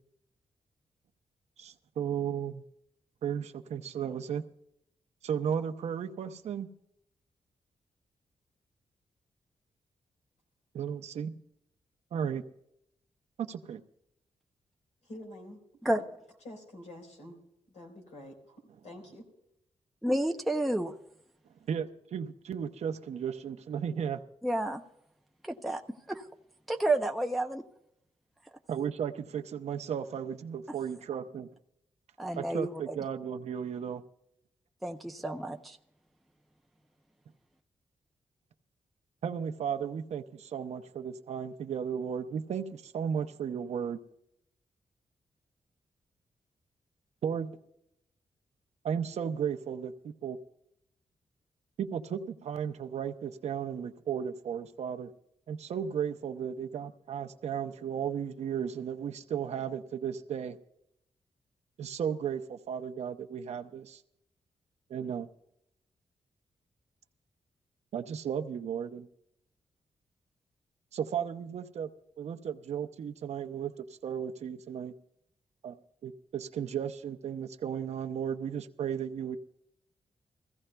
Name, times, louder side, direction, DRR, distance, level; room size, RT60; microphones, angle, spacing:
voice 1, 1.6-2.6 3.2-4.4 5.2-6.7 10.7-11.4 12.1-12.4 13.4-13.8 21.7-24.2 28.7-31.5 32.4-34.0 39.2-44.0 47.2-47.5 48.8-50.4 51.8-55.1 55.5-60.6 61.8-64.0 64.9-65.3 67.9-69.1 70.9-71.9 72.2-73.7 74.0-74.9 75.6-75.8 76.0-79.4, right 8 dB, 70° right, 7 dB, 0.6 m, -34 dB
voice 2, 15.0-15.6 15.9-16.0 16.4-17.4 17.7-19.2, left 1 dB, 90° left, 1 dB, 4.1 m, -47 dB
voice 3, 20.0-20.9 24.4-24.8 25.4-25.8 26.1-26.2 26.7-27.6 32.2-33.0 34.8-35.8, right 1 dB, ahead, 3 dB, 0.4 m, -30 dB
22.0 x 15.5 x 2.2 m, 0.79 s
wide cardioid pair, 160°, 12 cm